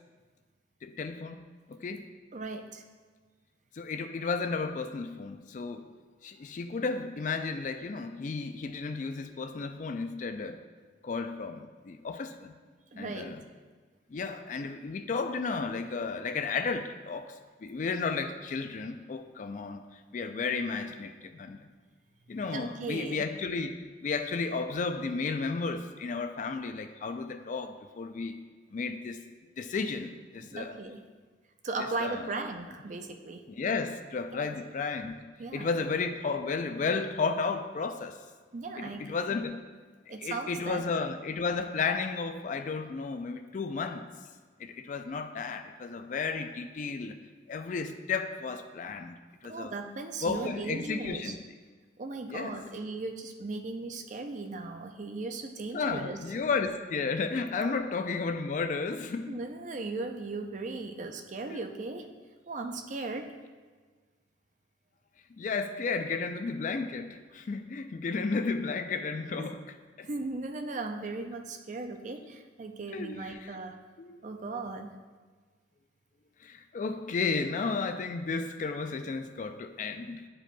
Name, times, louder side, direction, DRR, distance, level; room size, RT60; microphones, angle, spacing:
voice 1, 0.8-1.4 1.7-2.1 3.7-5.9 6.2-10.6 11.0-12.5 13.0-13.4 14.1-21.7 22.3-28.4 28.7-29.3 29.6-30.8 31.8-32.3 33.5-35.3 35.5-38.2 38.8-39.6 40.1-44.0 44.6-47.2 47.5-49.2 49.4-49.7 50.2-51.4 52.3-52.6 55.7-59.4 61.5-61.6 65.4-70.1 72.9-73.6 74.0-74.2 76.4-80.3, left 4 dB, 40° left, 8 dB, 0.3 m, -33 dB
voice 2, 2.3-2.8 12.9-13.4 22.5-23.2 30.4-31.0 31.6-33.4 34.3-34.5 35.4-35.7 38.5-39.2 40.1-40.8 49.5-51.3 52.0-56.2 57.6-57.8 59.3-62.1 62.5-63.4 69.4-69.5 70.0-73.8 74.2-74.9, right 3 dB, 40° right, 5 dB, 0.5 m, -37 dB
10.5 x 4.9 x 2.2 m, 1.4 s
head